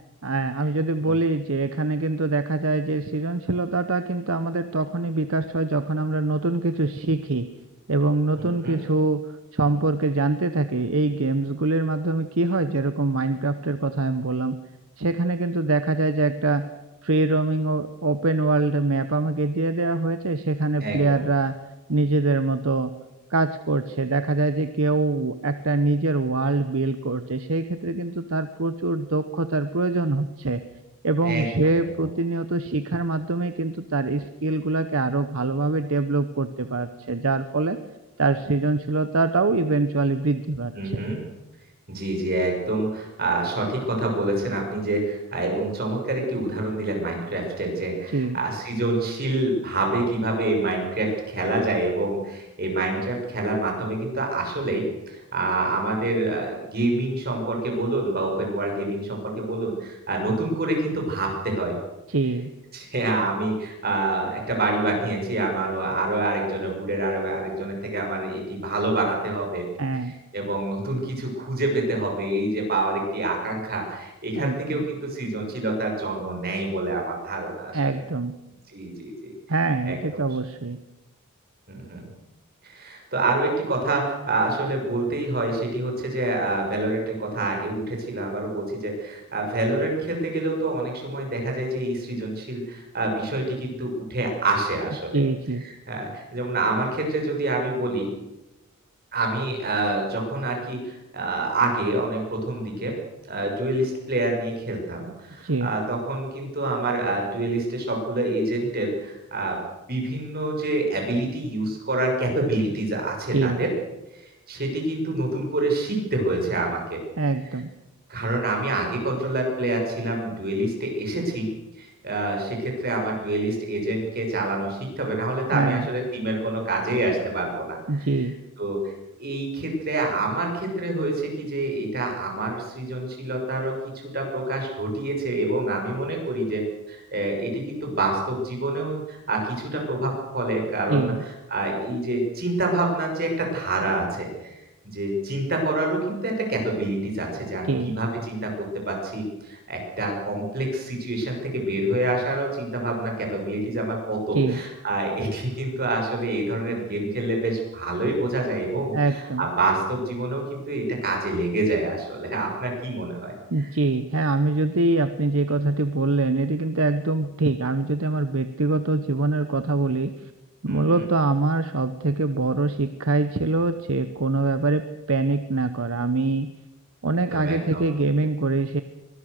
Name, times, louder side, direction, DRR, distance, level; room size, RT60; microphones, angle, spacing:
voice 1, 0.2-7.5 7.9-9.2 9.5-14.6 15.0-16.7 17.0-21.6 21.9-22.9 23.3-30.6 31.0-37.8 38.2-41.0 48.1-48.4 62.1-62.5 69.8-70.1 74.4-74.9 77.7-78.3 79.5-80.8 95.1-95.6 105.4-105.7 113.3-113.6 117.2-117.7 125.5-125.9 127.9-128.3 140.9-141.2 147.7-147.9 154.3-154.6 158.9-159.5 163.5-170.1 170.6-176.5 177.0-178.8, right 3 dB, 65° right, 11 dB, 1.0 m, -24 dB
voice 2, 8.4-8.8 20.8-21.2 31.2-32.1 40.7-41.2 41.9-61.8 62.7-69.6 70.3-77.8 78.7-79.3 79.8-80.0 81.7-82.1 82.6-95.2 95.9-98.1 99.1-102.9 103.3-109.6 109.9-113.7 114.5-117.0 118.1-121.4 121.8-128.1 128.6-128.9 129.2-133.7 134.1-141.1 141.5-144.6 144.8-163.7 170.7-171.1 177.3-177.8, right 2 dB, 45° right, 2 dB, 6.5 m, -27 dB
24.0 x 19.5 x 6.6 m, 1.0 s
head